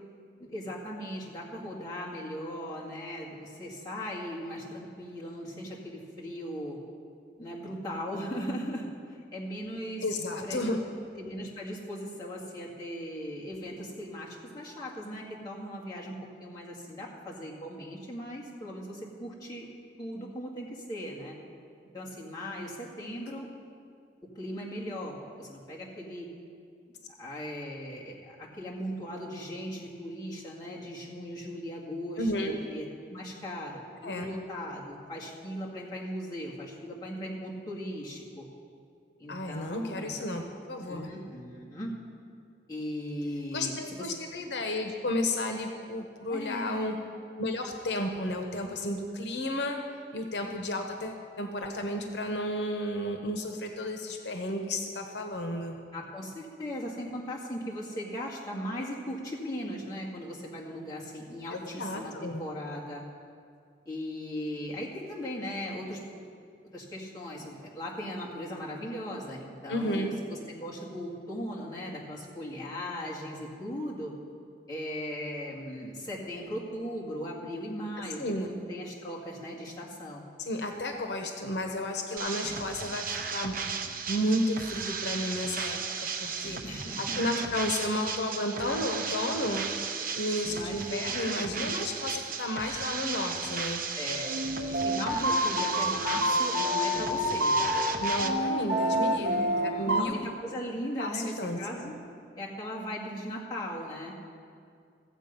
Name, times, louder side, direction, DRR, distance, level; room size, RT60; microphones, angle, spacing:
voice 1, 0.4-6.8 7.4-10.0 10.4-10.6 11.2-19.7 20.0-21.4 21.9-23.5 24.4-26.3 27.2-38.5 39.2-40.1 40.8-41.9 42.7-44.1 46.3-46.9 55.9-63.0 63.9-66.2 66.7-74.1 74.7-80.3 86.6-87.4 90.5-91.0 91.3-91.7 94.0-94.3 94.5-97.8 99.1-101.9 102.4-104.2, equal, 20° left, -5 dB, 2.0 m, -38 dB
voice 2, 10.0-10.8 32.2-32.6 34.0-34.3 39.3-41.1 43.5-46.9 47.4-49.8 50.1-55.8 61.5-62.4 69.7-70.1 78.2-78.5 80.4-83.5 84.1-86.6 87.0-89.6 90.2-93.8 98.0-100.2 101.0-101.8, left 1 dB, 85° left, 4 dB, 1.0 m, -32 dB
sound 1, 82.2-98.3, right 5 dB, 50° right, 0.7 m, -35 dB
sound 2, 94.1-100.0, equal, 75° right, 1.0 m, -28 dB
15.5 x 7.5 x 5.3 m, 2.3 s
head